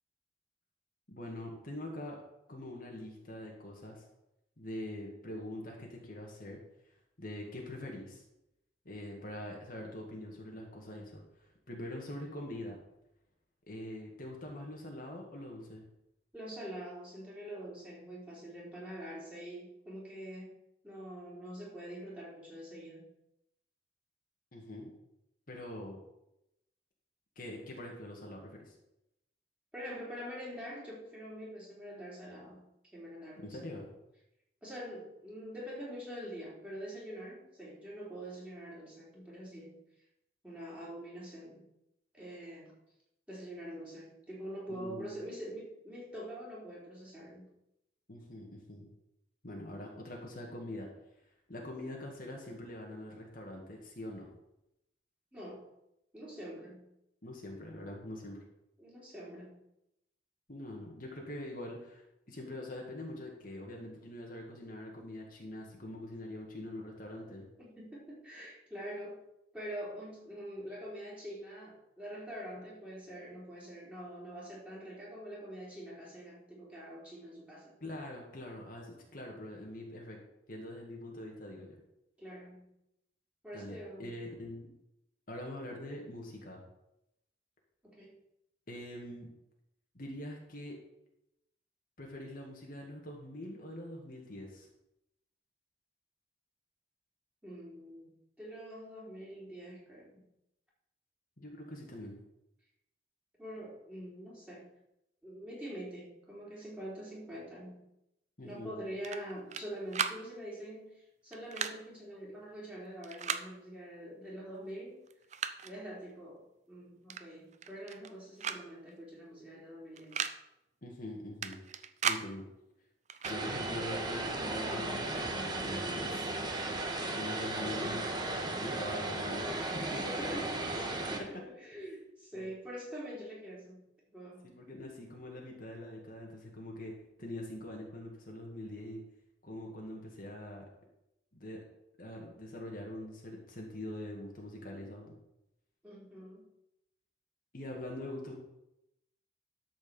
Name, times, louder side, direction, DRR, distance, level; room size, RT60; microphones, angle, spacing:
voice 1, 1.1-2.2 2.5-4.0 4.6-6.6 7.2-8.2 8.9-12.8 13.7-15.8 24.5-24.9 25.5-26.0 27.4-28.7 33.4-33.9 44.7-45.1 48.1-48.9 49.4-50.9 51.5-54.3 57.2-58.4 60.5-67.5 77.8-80.2 80.5-81.8 83.5-84.7 85.3-86.6 88.7-89.3 89.9-90.8 92.0-94.7 101.4-102.2 108.4-108.8 120.8-121.6 122.0-122.4 123.2-126.3 127.1-128.0 128.6-130.5 132.3-132.5 134.4-136.9 137.2-139.0 139.4-140.7 141.3-141.6 142.0-145.2 147.5-148.3, left 1 dB, 50° left, 0 dB, 2.1 m, -43 dB
voice 2, 16.3-20.6 20.8-23.1 29.7-33.8 34.6-39.8 40.4-41.7 42.1-42.8 43.3-47.5 55.3-55.7 56.1-56.9 58.8-59.6 67.6-69.2 69.5-77.8 82.2-82.7 83.4-84.1 87.8-88.1 97.4-100.3 103.4-104.7 105.2-107.8 108.4-115.0 115.6-120.2 130.0-134.5 145.8-146.4, equal, 5° right, -6 dB, 4.0 m, -45 dB
sound 1, 109.0-109.7 109.9-110.2 111.3-111.8 113.0-113.5 114.5-114.6 115.1-115.7 117.1-117.3 117.5-118.1 118.4-118.6 118.9-119.0 120.0-120.4 121.4-122.3 123.1-123.4, right 7 dB, 40° right, 0.6 m, -35 dB
Vehicle, 123.2-131.2, right 2 dB, 25° right, 1.4 m, -36 dB
12.5 x 5.2 x 7.2 m, 0.86 s
head